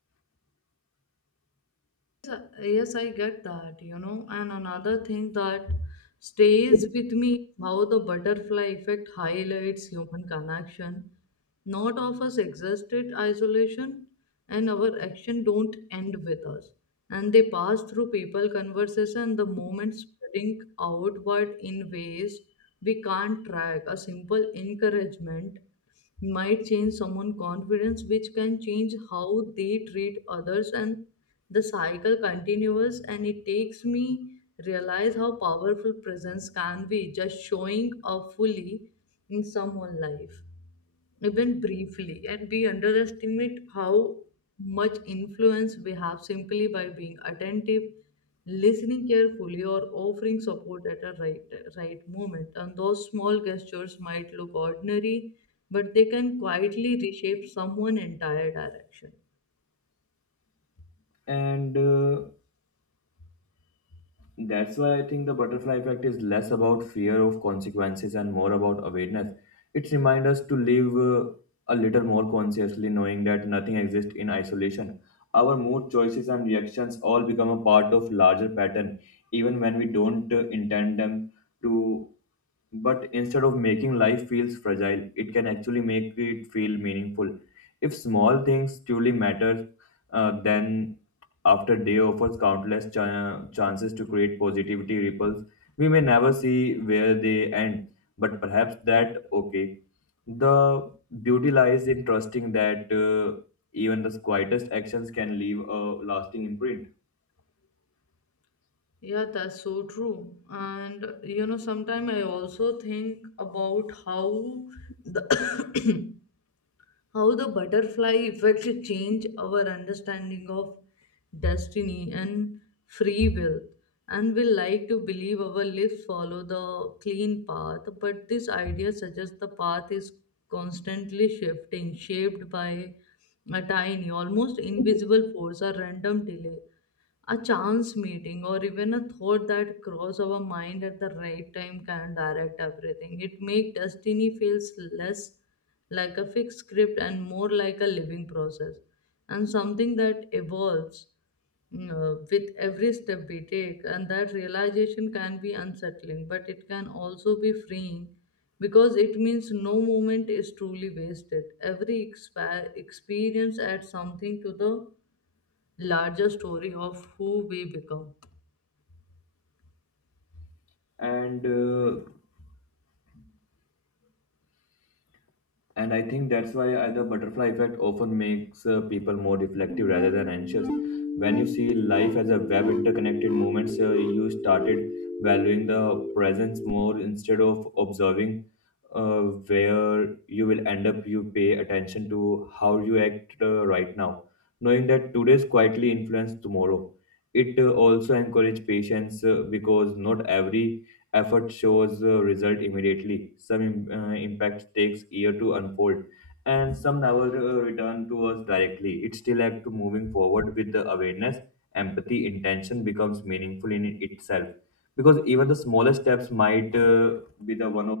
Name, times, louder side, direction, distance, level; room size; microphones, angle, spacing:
voice 1, 2.2-6.0 6.2-11.1 11.7-14.1 14.5-16.6 17.1-22.4 22.8-25.6 26.2-30.9 31.5-38.8 39.3-40.3 41.2-44.2 44.6-47.9 48.5-55.2 55.7-59.1 109.0-116.2 117.1-120.8 121.3-122.6 122.9-123.7 124.1-130.1 130.5-133.0 133.5-136.6 137.3-145.3 145.9-148.7 149.3-151.0 151.7-158.1 158.6-164.9 165.8-168.1, left 4 dB, 90° left, 0.8 m, -28 dB
voice 2, 61.3-62.3 64.4-69.3 69.7-71.3 71.7-74.9 75.3-78.9 79.3-81.3 81.6-82.0 82.7-87.3 87.8-89.7 90.1-90.9 91.4-95.4 95.8-97.8 98.2-99.7 100.3-103.4 103.7-106.8 134.8-134.9 171.0-172.0 175.8-180.7 181.2-184.8 185.2-188.4 188.9-193.1 193.4-194.1 194.6-196.8 197.3-200.8 201.1-203.2 203.5-206.0 206.5-211.4 211.7-214.5 215.0-218.0, left 3 dB, 65° left, 1.0 m, -24 dB
sound 1, 179.7-186.7, left 3 dB, 5° left, 1.5 m, -30 dB
16.5 x 15.5 x 2.5 m
head